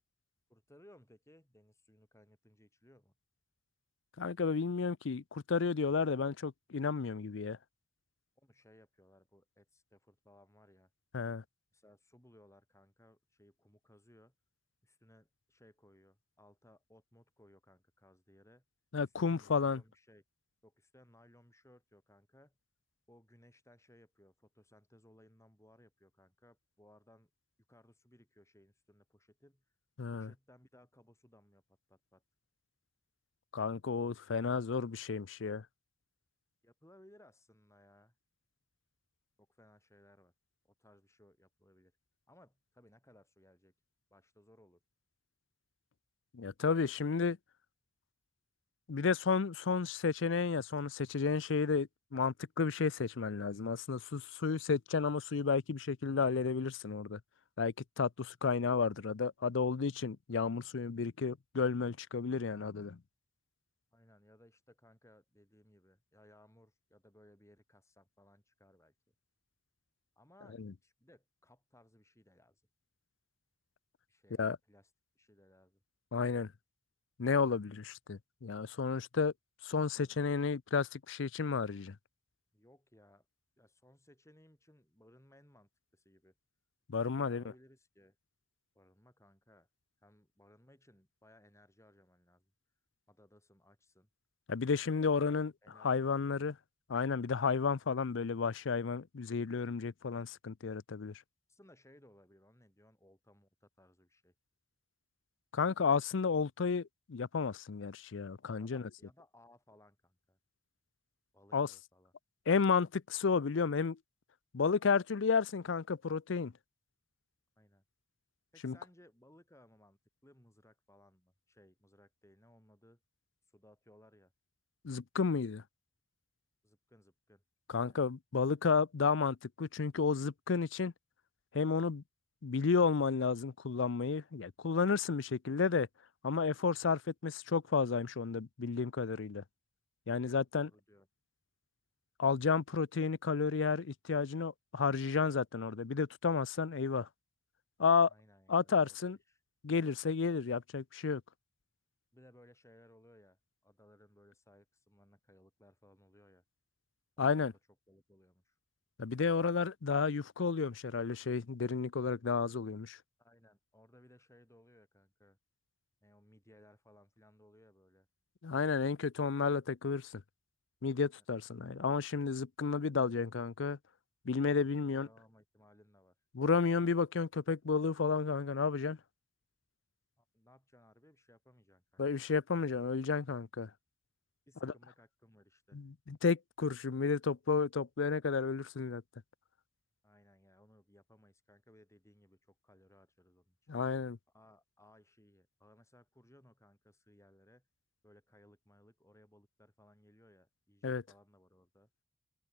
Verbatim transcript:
Kurtarıyor mu peki? Deniz suyunu kaynatınca içiliyor mu? Kanka bilmiyorum ki, kurtarıyor diyorlar da ben çok inanmıyorum gibi ya. Onu şey yapıyorlar, bu Ed Stafford falan var ya. He. Mesela su buluyorlar kanka, şeyi kumu kazıyor. Üstüne şey koyuyor. Alta ot mot koyuyor kanka kazdığı yere. Ha, kum Üstüne falan. naylon bir şey. Yok, üstüne naylon bir şey örtüyor kanka. O güneşten şey yapıyor. Fotosentez olayından buhar yapıyor kanka. Buhardan yukarıda su birikiyor şeyin üstünde, poşetin. Ha. Poşetten bir daha kaba su damlıyor, pat pat pat. Kanka o fena zor bir şeymiş ya. Yapılabilir aslında ya. Çok fena şeyler var. O tarz bir şey yapılabilir. Ama tabii ne kadar su gelecek? Başta zor olur. Ya tabii şimdi bir de son son seçeneğin, ya son seçeceğin şeyi de mantıklı bir şey seçmen lazım. Aslında su, suyu seçeceksin ama suyu belki bir şekilde halledebilirsin orada. Belki tatlı su kaynağı vardır. Ada, ada olduğu için yağmur suyu bir iki göl möl çıkabilir yani adada. Aynen, ya da işte kanka dediğim gibi ya yağmur ya da böyle bir yeri kazsan falan çıkar belki. Ama Aynen. bir de kap tarzı bir şey de lazım. Bir şey Ya plastik bir şey de lazım. aynen. Ne olabilir işte? Ya sonuçta son seçeneğini plastik bir şey için mi arayacaksın? Yok ya. Ya son seçeneğim için barınma en mantıklısı gibi. Çünkü Barınma ne değil mi? yapabiliriz ki? Barınma kanka. Hem barınma için bayağı enerji harcaman lazım. Adadasın, açsın. Ya bir de şimdi oranın Enerji hayvanları, bulamıyorsun. aynen, bir de hayvan falan, böyle vahşi hayvan, zehirli örümcek falan sıkıntı yaratabilir. Aslında şey de olabilir. Onun ne diyorsun? Olta molta tarzı bir şey. Kanka aslında oltayı yapamazsın gerçi ya. Kanca Yapamazsın nasıl yap? ya da ağ falan kanka. Balık ağı As falan. En mantıklısı o, biliyorum. Hem balık her türlü yersin kanka, protein. Aynen. Peki Şimdi sence balık ağı mı mantıklı, mızrak falan mı? Şey, mızrak değil, ne onun adı? Suda atıyorlar ya. zıpkın mıydı? Zıpkın zıpkın. Kanka balık ağı daha mantıklı, çünkü o zıpkın için hem onu biliyor olman lazım kullanmayı. Ya kullanırsın bir şekilde de, ama efor sarf etmesi çok fazlaymış onda bildiğim kadarıyla. Yani zaten Doğru diyor. alacağın proteini, kalori, her ihtiyacını harcayacaksın zaten orada. Bir de tutamazsan eyvah. A Aynen ya, zor bir atarsın, iş. gelirse gelir, yapacak bir şey yok. Bir de böyle şeyler oluyor ya. Adaların böyle sahil kısımlarına kayalıklar falan oluyor ya. Aynen. Oralarda çok balık oluyormuş. Ya bir de oralar daha yufka oluyormuş herhalde, şey, derinlik olarak daha az oluyormuş. Aynen. Orada bir de şey de oluyor ya kanka. Ne o midyeler falan filan da oluyor ya böyle. Aynen, en kötü onlarla takılırsın. Midye Aynen. tutarsın ayrı. Ama şimdi zıpkınla bir dalacaksın kanka. Bilme de bilmiyorsun. Yakalamama ihtimalin de var. Vuramıyorsun, bir bakıyorsun köpek balığı falan kanka, ne yapacaksın? Ne yapacaksın harbi? Bir şey yapamayacaksın Böyle bir kanka. şey yapamayacaksın, öleceksin kanka. Bir Ada- sıkımlık hakkım var işte. Tek kurşun, bir de topla, toplayana kadar ölürsün zaten. Aynen ya, onu yapamayız kanka. Bir de dediğin gibi çok kalori harcarız onun için. Aynen. Aa, aa işi iyi. Aa, mesela kuracaksın o kanka sığ yerlere. Böyle kayalık mayalık, oraya balıklar falan geliyor ya. Yiyecek Evet. falan da var orada.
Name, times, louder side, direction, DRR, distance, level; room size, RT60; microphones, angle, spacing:
voice 1, 0.5-3.1 8.4-10.9 11.7-14.3 14.8-18.6 19.0-20.2 20.6-22.6 23.1-27.3 27.7-29.7 30.1-32.2 36.6-38.2 39.5-40.3 40.6-41.9 42.3-43.7 44.1-44.8 63.9-69.1 70.2-72.6 74.1-74.9 75.2-75.8 80.0-80.2 82.5-83.3 83.6-86.3 86.9-88.2 88.8-89.7 90.0-92.5 93.1-94.1 95.2-96.5 101.5-104.3 108.6-110.4 111.3-112.1 117.6-117.8 118.5-123.0 123.5-124.3 126.6-127.4 140.5-141.1 148.1-149.4 152.1-156.4 157.2-157.6 157.9-158.6 163.2-165.4 166.0-168.1 171.1-171.2 174.5-176.2 180.2-182.3 184.5-185.8 190.0-193.6 194.3-197.7 198.0-201.9, left 1 dB, 15° left, 7.0 m, -64 dB
voice 2, 4.2-7.6 11.1-11.4 18.9-19.8 30.0-30.3 33.5-35.6 46.3-47.4 48.9-57.2 57.6-63.0 70.6-70.7 74.4-74.6 76.1-76.5 77.2-79.3 79.6-82.0 86.9-87.4 94.5-95.5 95.8-96.5 96.9-101.1 105.5-108.8 111.5-111.7 112.5-114.0 114.5-116.5 118.6-118.8 124.8-125.6 127.7-130.9 131.5-132.0 132.4-135.9 136.2-139.4 140.1-140.7 142.2-147.1 147.8-148.1 148.5-149.2 149.6-151.2 157.2-157.5 159.0-163.0 168.4-170.2 170.8-173.8 174.3-175.1 176.3-179.0 182.0-183.7 184.6-184.7 185.7-189.0 193.7-194.2 200.8-201.0, left 5 dB, 75° left, 0.5 m, -32 dB
open air
head